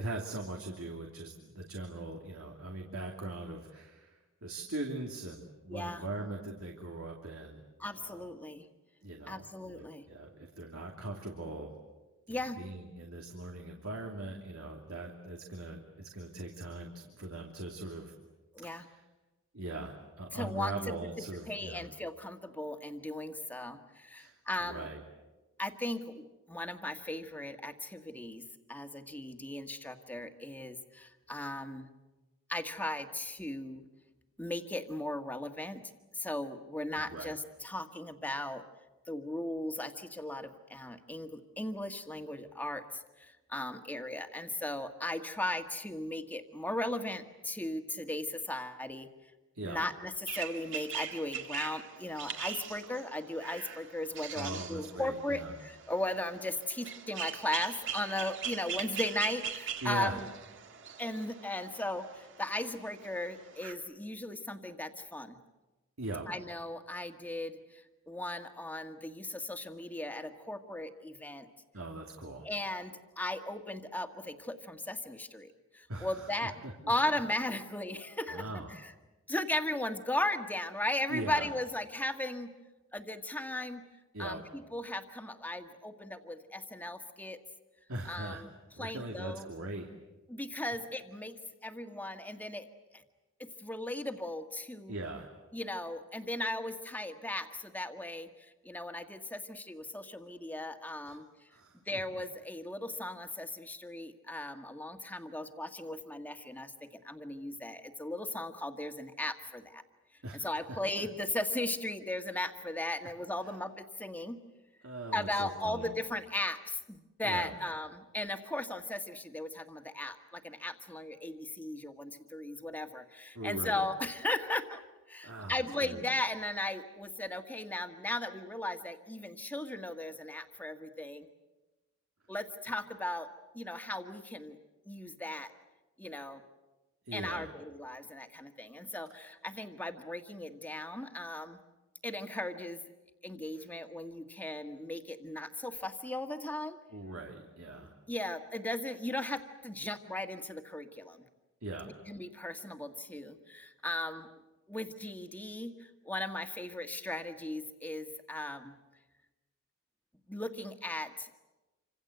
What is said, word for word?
It has so much to do with just the general, you know, I mean, background of the students and what Yeah. environment that they grew up in. Absolutely. You know, if Absolutely. yeah, if they're not comfortable Yeah. being in this learning environment, you know, that it's gonna it's gonna take time t for them to sort of Yeah. yeah, u To want to unravel sort of participate yeah. and feel comfortable in doing so. Um, Right. I think w one of my favorite activities as a GED instructor is, um, I try to make it more relevant. So, we're not Right. just talking about the rules. I teach a lot of, uh, Engl English language arts, um, area, and so I try to make it more relevant to today's society, Yeah. not necessarily make I do a ground you know, icebreaker. I do icebreakers whether I'm Oh, doing that's great, corporate yeah. or whether I'm just teaching my class on a, you know, Wednesday night. Um, Yeah. and and so the icebreaker is usually something that's fun. I Yeah. know I did one on the use of social media at a corporate event, Oh, that's cool. and I opened up with a clip from Sesame Street. Well, that automatically Wow. took everyone's guard down, right? Everybody Yeah. was, like, having a good time. Um, Yep. people have come up I've opened up with SNL skits, um, playing Really? That's those great. because it makes everyone and then it eh, it's relatable to, Yeah. you know and then I always tie it back so that way, you know, when I did Sesame Street with social media, um, there was a little song on Sesame Street, um, a long time ago. I was watching with my nephew, and I was thinking, "I'm gonna use that." It's a little song called "There's an App for That." And so I played the Sesame Street "There's an App for That," and it was all the Muppets singing Oh, that's so about all the funny. different apps that, Yeah. um and of course, on Sesame Street, they were talking about the app, like an app to learn your ABCs, your one, two, threes, whatever. And Right. so Ah, I that's played great. that, and then I was said, "Okay, now now that we realize that even children know there's an app for everything, let's talk about, you know, how we can use that, you know, in our Yeah. daily lives," and that kinda thing. And so, I think by breaking it down, um, it encourages engagement when you can make it not so fussy all the time. Right, yeah. Yeah, it doesn't you don't have to jump right into the curriculum. It Yeah. can be personable too. Um, with GED, one of my favorite strategies is, um looking at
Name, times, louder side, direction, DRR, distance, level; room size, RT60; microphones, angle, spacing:
voice 1, 0.0-7.6 8.0-8.3 9.0-11.7 12.3-18.1 18.6-19.0 19.5-21.9 24.2-25.0 36.9-37.3 49.5-49.8 54.3-55.5 59.8-60.2 66.0-66.3 71.7-72.5 75.9-76.9 78.3-78.7 81.1-81.5 84.1-84.4 87.9-88.4 88.7-89.9 94.9-95.3 101.0-101.2 101.5-102.0 110.2-111.1 113.4-113.5 114.8-115.9 117.2-117.5 123.3-123.8 125.2-126.0 137.1-137.5 143.6-143.7 146.9-147.9 151.6-151.9, right 2 dB, 90° right, 1 dB, 2.7 m, -41 dB
voice 2, 5.7-6.0 7.8-8.7 9.3-10.0 12.3-12.6 18.5-18.9 20.3-20.7 21.5-24.9 25.6-28.4 28.7-31.9 32.5-33.8 34.4-35.8 36.1-38.6 39.1-49.1 49.6-60.3 61.0-65.4 66.3-71.5 72.4-75.5 75.7-76.5 76.9-78.4 78.7-78.9 79.3-82.5 82.9-83.8 84.2-87.4 88.0-88.5 88.8-89.5 90.3-91.3 91.6-92.6 92.9-93.0 93.4-94.9 95.5-101.2 101.9-106.7 107.0-109.8 110.3-114.4 115.1-124.8 125.1-131.3 132.3-133.3 133.5-134.6 134.8-135.5 136.0-136.4 137.1-141.6 142.0-142.8 143.2-146.8 148.1-151.2 152.1-154.3 154.7-158.7 160.3-161.4, left 1 dB, 10° left, 6 dB, 1.6 m, -37 dB
sound 1, 50.3-63.7, right 8 dB, 60° right, 2.2 m, -42 dB
28.0 x 26.0 x 8.0 m, 1.1 s
head